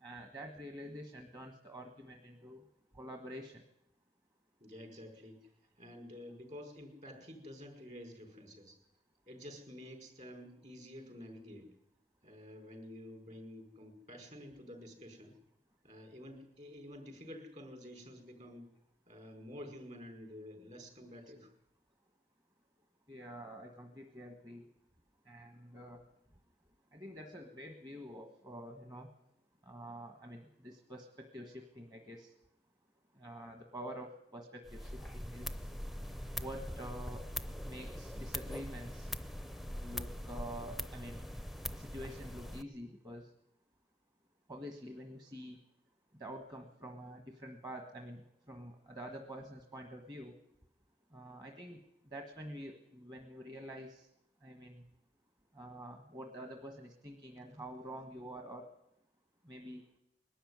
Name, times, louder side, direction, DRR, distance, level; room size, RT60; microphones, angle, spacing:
voice 1, 0.0-2.6 2.9-3.6 23.1-24.7 25.3-26.0 26.9-29.1 29.6-31.1 31.3-32.3 33.2-35.5 36.4-37.2 37.6-39.1 39.8-41.2 41.7-43.3 44.5-45.6 46.2-50.3 51.1-51.8 52.1-54.1 54.4-54.8 55.5-58.7 59.4-59.8, equal, 25° right, 4 dB, 1.5 m, -47 dB
voice 2, 4.6-5.5 5.8-8.8 9.3-11.7 12.2-15.3 15.8-18.6 19.1-21.5, left 1 dB, 40° right, 4 dB, 5.0 m, -50 dB
sound 1, 34.7-42.6, left 1 dB, ahead, 0.6 m, -42 dB
21.5 x 12.5 x 9.6 m, 0.81 s
head